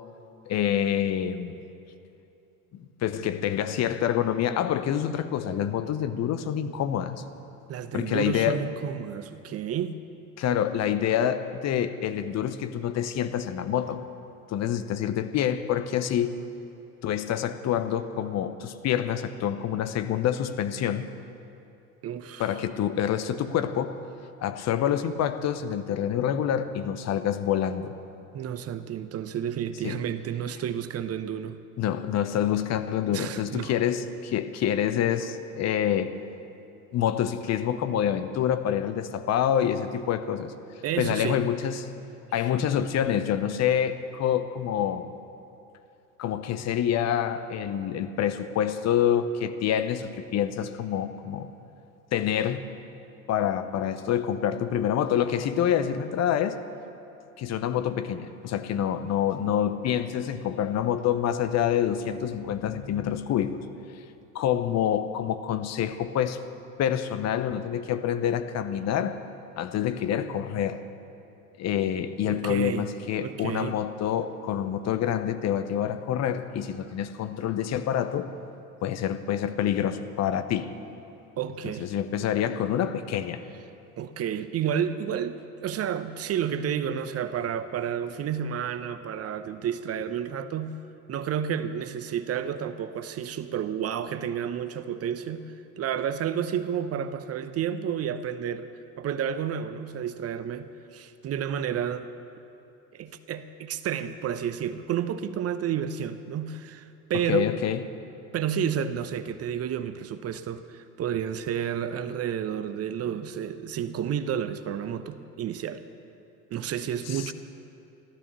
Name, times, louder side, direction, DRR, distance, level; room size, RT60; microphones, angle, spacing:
voice 1, 0.5-1.5 3.0-7.2 7.9-8.6 10.4-14.0 14.5-16.4 17.0-21.1 22.4-24.0 24.4-27.9 29.8-30.0 31.8-36.1 36.9-40.5 41.0-41.9 42.3-45.1 46.2-51.5 52.1-52.6 53.3-56.6 57.4-63.7 64.3-66.4 66.8-69.2 69.6-70.8 71.6-78.3 78.8-80.7 81.8-83.4 107.3-107.8 117.1-117.3, left 9 dB, 40° left, 11 dB, 0.9 m, -27 dB
voice 2, 7.7-10.0 22.0-22.6 28.3-31.6 33.1-33.7 40.8-41.4 72.2-72.9 73.2-73.8 81.4-81.9 84.0-90.7 91.1-95.5 95.8-98.7 99.0-102.1 102.9-107.5 108.3-115.8 116.5-117.3, right 9 dB, 35° right, 11 dB, 0.8 m, -31 dB
15.0 x 13.0 x 6.8 m, 2.7 s
figure-of-eight pair, 70°, 43 cm